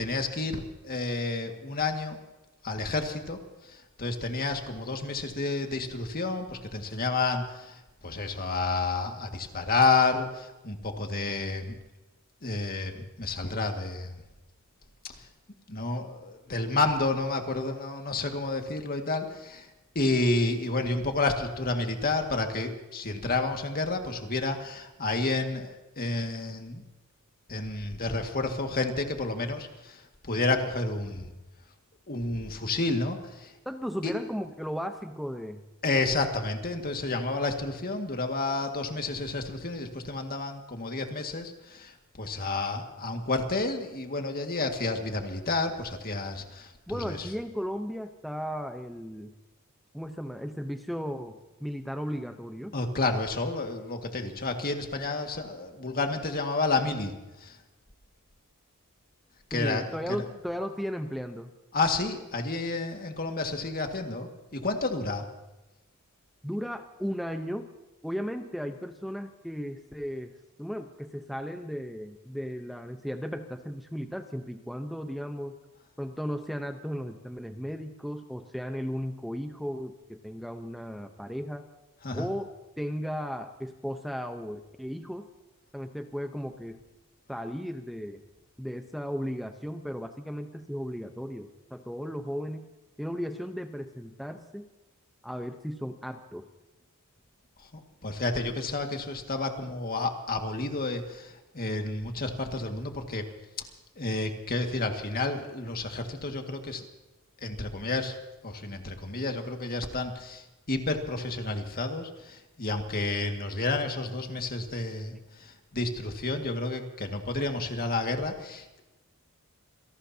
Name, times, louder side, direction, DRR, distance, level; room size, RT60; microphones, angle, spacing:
voice 1, 0.0-2.2 2.6-3.4 3.6-11.8 12.4-14.2 15.1-15.3 15.7-19.7 20.0-26.8 27.5-31.3 32.1-33.5 34.0-34.1 35.8-47.3 52.7-57.1 57.4-57.6 59.5-60.3 61.7-65.2 82.0-82.3 98.0-103.3 104.0-106.9 107.4-108.2 108.4-118.8, left 3 dB, 45° left, 4 dB, 2.0 m, -30 dB
voice 2, 33.7-35.6 46.9-49.3 49.9-52.8 59.5-61.5 66.4-67.7 68.0-70.3 70.6-75.6 76.0-81.7 82.1-82.5 82.8-85.3 85.7-86.8 87.3-88.2 88.6-92.7 93.0-94.7 95.2-96.5, equal, ahead, 5 dB, 0.8 m, -35 dB
27.5 x 18.0 x 2.8 m, 1.0 s
head